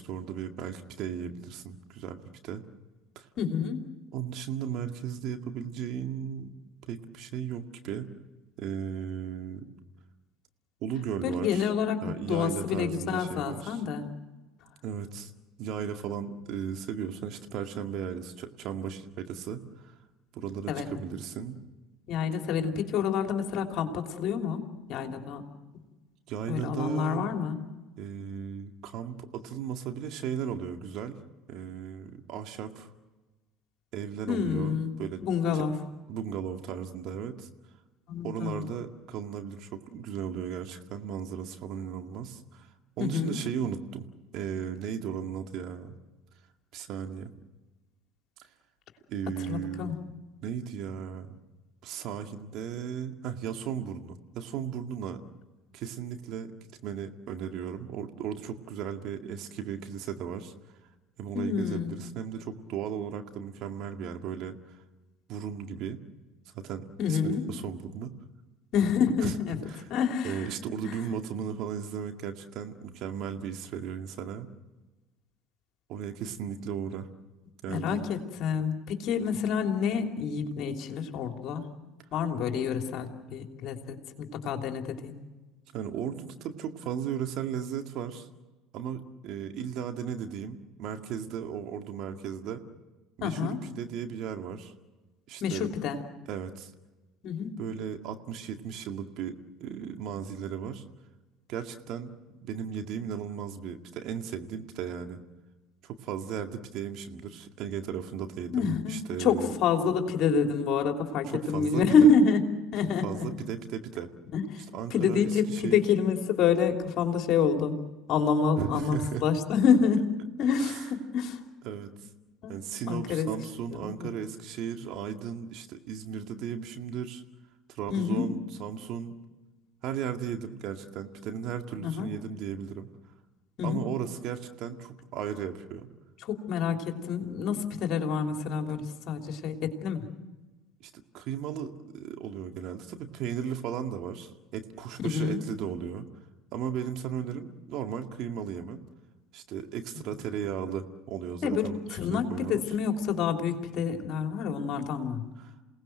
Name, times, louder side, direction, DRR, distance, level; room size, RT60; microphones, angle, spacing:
voice 1, 0.0-2.6 3.2-3.3 4.1-6.5 6.8-8.1 8.6-9.7 10.8-11.7 12.0-13.8 14.8-15.3 15.6-19.9 20.3-21.6 26.3-27.3 28.0-31.2 31.5-32.9 33.9-35.2 36.1-37.5 38.2-42.7 43.0-44.0 44.3-46.0 46.7-47.3 48.4-48.5 49.1-50.0 50.4-51.4 51.8-55.2 55.7-56.5 56.8-60.5 61.2-64.6 65.3-66.0 66.5-68.1 69.2-69.3 69.7-69.9 70.2-74.5 75.9-77.1 77.6-78.1 85.7-88.3 88.7-92.6 93.2-94.7 95.3-95.7 96.3-96.7 97.6-100.8 101.5-102.1 102.4-105.2 105.8-109.6 111.3-111.8 113.0-114.1 114.7-115.8 118.6-119.2 120.6-120.7 121.6-121.9 122.5-127.2 127.7-129.1 129.8-132.9 133.6-135.9 140.8-146.1 146.5-148.8 149.3-151.8 152.1-152.6 155.4-155.5, right 8 dB, 60° right, 6 dB, 2.1 m, -36 dB
voice 2, 3.4-3.9 11.2-14.1 20.7-21.0 22.1-25.4 26.5-27.6 34.3-34.9 35.2-35.7 38.1-38.6 43.0-43.4 49.5-50.0 61.3-61.9 67.0-67.5 68.7-69.6 69.9-70.6 70.8-71.0 77.7-81.7 82.1-85.2 93.2-93.6 95.4-96.0 97.2-97.5 108.5-112.4 112.7-113.3 114.3-114.6 114.9-117.8 118.1-120.0 120.4-121.4 122.4-122.5 122.9-123.3 123.7-124.1 127.9-128.3 131.8-132.1 133.6-133.8 136.2-140.1 145.0-145.4 149.9-150.1 151.4-151.6 151.9-155.3, left 6 dB, 55° left, 4 dB, 3.2 m, -28 dB
28.0 x 18.5 x 7.9 m, 1.2 s
hypercardioid pair, 75°, 0 cm